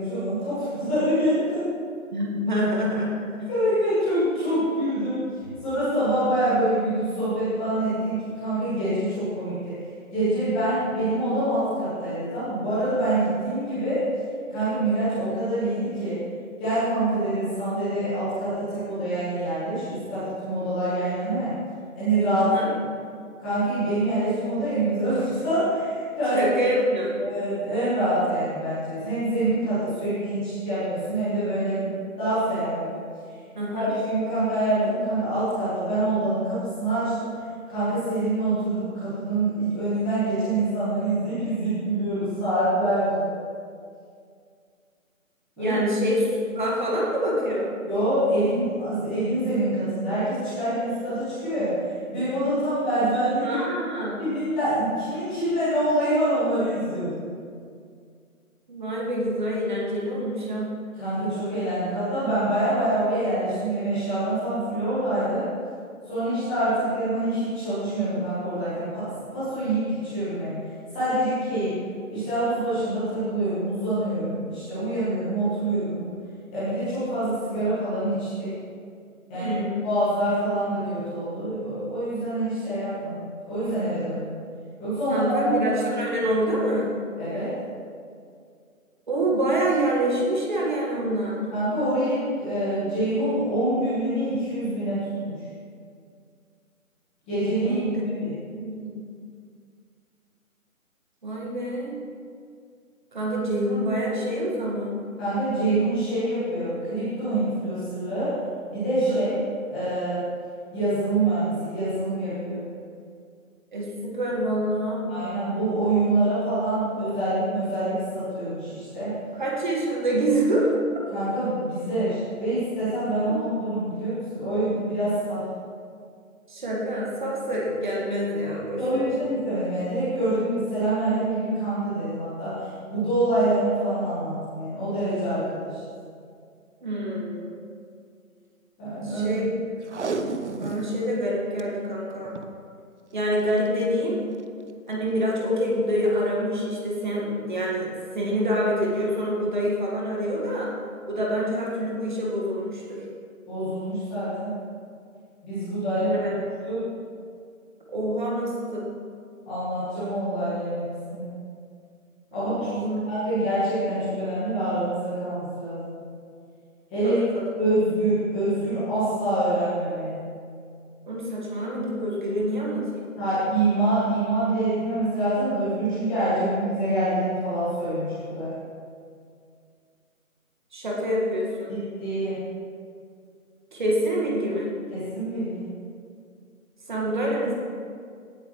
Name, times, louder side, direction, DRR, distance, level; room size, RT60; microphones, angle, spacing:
voice 1, 0.0-1.6 3.5-5.2 5.6-9.8 10.1-14.0 14.5-16.2 16.6-21.5 21.9-22.5 23.4-26.5 27.2-31.9 32.2-33.0 33.7-37.3 37.7-43.3 45.6-45.7 47.9-53.6 54.2-57.2 60.9-65.4 66.1-70.6 70.9-71.8 72.1-76.1 76.5-78.5 79.3-79.5 79.8-84.3 84.8-85.5 87.2-87.5 91.5-95.4 97.3-97.8 98.2-98.3 105.2-108.3 108.7-109.3 109.7-110.2 110.7-112.6 115.1-119.1 121.1-125.5 128.8-132.6 132.9-135.8 138.8-139.4 153.5-154.5 155.4-156.1 156.6-156.8 159.5-161.3 162.3-166.0 166.9-167.2 167.6-170.2 173.2-178.6 182.0-182.4 184.9-185.6, right 1 dB, 5° left, -14 dB, 1.4 m, -26 dB
voice 2, 2.1-3.3 22.3-22.7 26.3-27.2 33.6-33.9 45.6-47.7 53.4-54.2 58.7-60.7 79.3-79.9 85.1-86.9 89.1-91.5 97.6-98.0 98.5-99.1 101.2-102.0 103.1-104.9 109.1-109.3 113.7-115.1 119.3-120.8 123.3-123.4 126.5-129.0 136.8-137.5 139.0-139.6 140.1-140.3 140.5-142.3 143.1-144.2 144.9-150.8 151.1-153.0 156.1-156.4 157.9-158.9 162.3-163.0 163.3-163.4 167.0-167.5 171.1-173.1 180.7-181.7 183.7-184.7 186.9-187.5, equal, 35° right, -3 dB, 1.9 m, -26 dB
Packing tape duct tape, 139.8-141.0 141.3-141.4 141.6-141.7 142.2-142.6 143.6-143.8 144.4-144.5, right 3 dB, 55° right, 0.7 m, -31 dB
17.5 x 8.2 x 3.3 m, 2.2 s
figure-of-eight pair, 170°, 43 cm